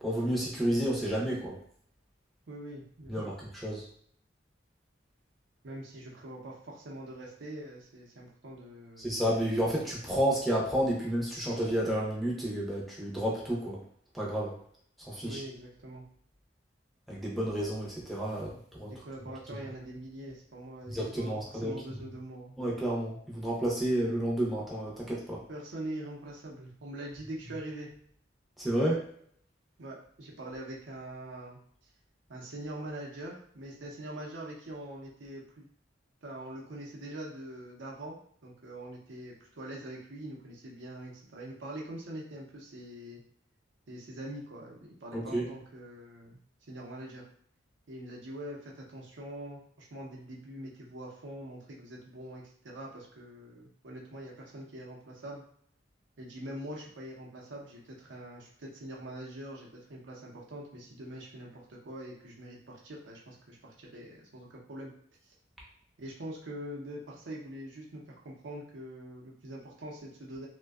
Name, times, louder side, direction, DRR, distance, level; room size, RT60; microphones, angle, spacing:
voice 1, 0.0-1.5 3.1-3.8 9.0-13.8 14.1-14.5 15.1-15.4 17.1-18.9 20.9-21.7 22.6-25.4 28.6-29.1 45.1-45.4, equal, ahead, -6 dB, 0.5 m, -31 dB
voice 2, 2.5-3.3 5.6-9.2 15.2-16.1 18.8-22.6 25.5-27.9 29.8-31.6 32.3-35.7 36.2-38.2 38.4-43.2 43.9-46.4 46.7-47.2 47.9-55.4 56.2-64.9 65.2-65.3 66.0-70.5, right 1 dB, 75° right, -2 dB, 0.6 m, -43 dB
2.5 x 2.2 x 2.3 m, 0.62 s
head